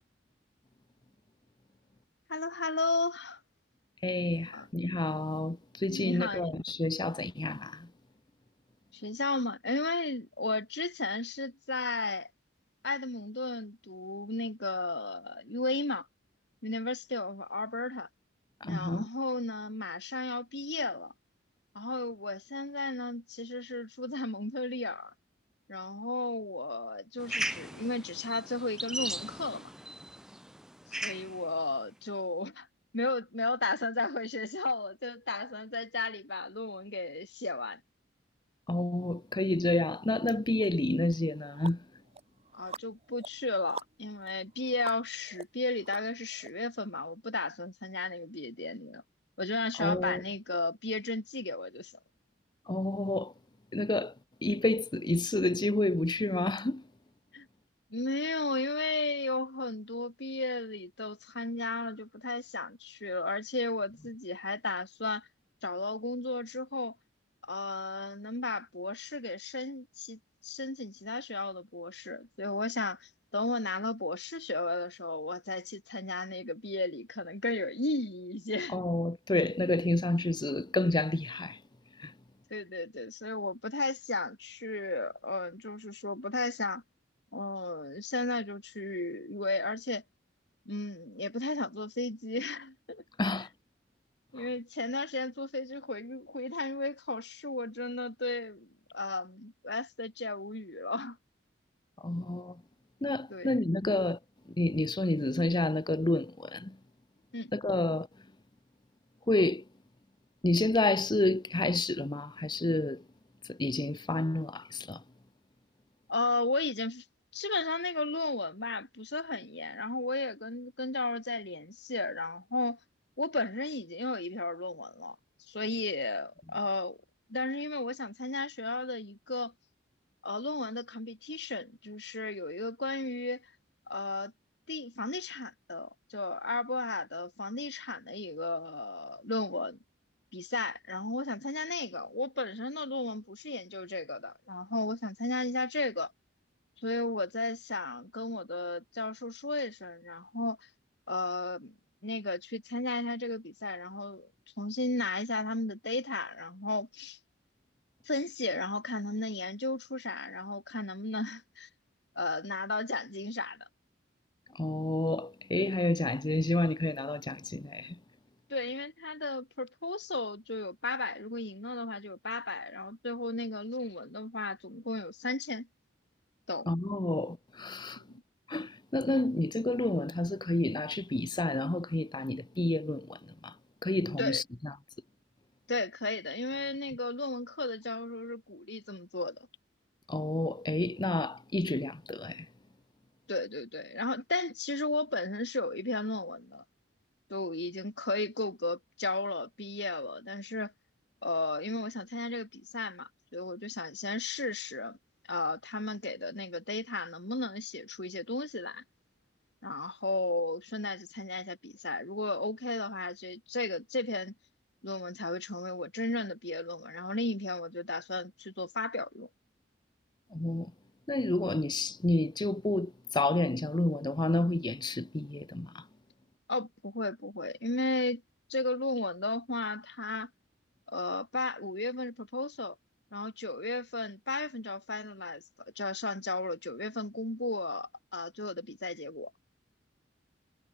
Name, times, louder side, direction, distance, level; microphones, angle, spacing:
voice 1, 2.3-3.4 4.5-4.6 5.9-6.6 8.9-12.3 12.8-16.1 16.6-18.1 18.6-21.1 21.7-25.1 25.7-29.7 30.9-32.7 32.9-37.8 42.5-49.0 49.4-51.9 57.3-57.5 57.9-65.3 65.6-67.0 67.4-78.7 82.5-86.8 87.3-90.0 90.7-93.0 94.3-101.2 103.3-103.6 107.3-107.5 116.1-117.0 117.3-122.8 123.2-125.2 125.5-127.0 127.3-129.5 130.2-133.4 133.9-134.3 134.7-139.8 140.3-146.1 146.8-150.6 151.1-151.7 152.0-154.3 154.6-157.2 158.1-161.7 162.2-163.7 168.5-175.7 176.5-176.7 178.0-178.1 184.2-184.4 185.7-189.5 193.3-196.6 197.3-200.7 201.2-205.0 205.3-208.8 209.6-214.3 214.8-219.3 226.5-228.2 228.5-230.3 230.9-232.8 233.1-235.4 235.8-239.3, left 3 dB, 65° left, 3.9 m, -34 dB
voice 2, 4.0-7.9 18.6-19.1 38.7-42.0 49.7-50.2 52.7-53.3 53.7-54.2 54.4-56.8 78.7-81.6 81.9-82.1 93.2-93.5 94.4-94.5 102.0-102.6 103.0-104.2 104.5-106.8 107.5-108.3 109.3-109.7 110.4-113.0 113.4-115.0 164.5-168.0 176.7-178.1 178.5-184.8 190.1-192.5 220.3-220.7 221.1-225.9, left 2 dB, 25° left, 0.8 m, -30 dB
sound 1, 27.2-31.4, right 1 dB, 5° right, 5.4 m, -38 dB
sound 2, 40.6-40.7 41.1-46.5, right 4 dB, 35° right, 3.4 m, -46 dB
head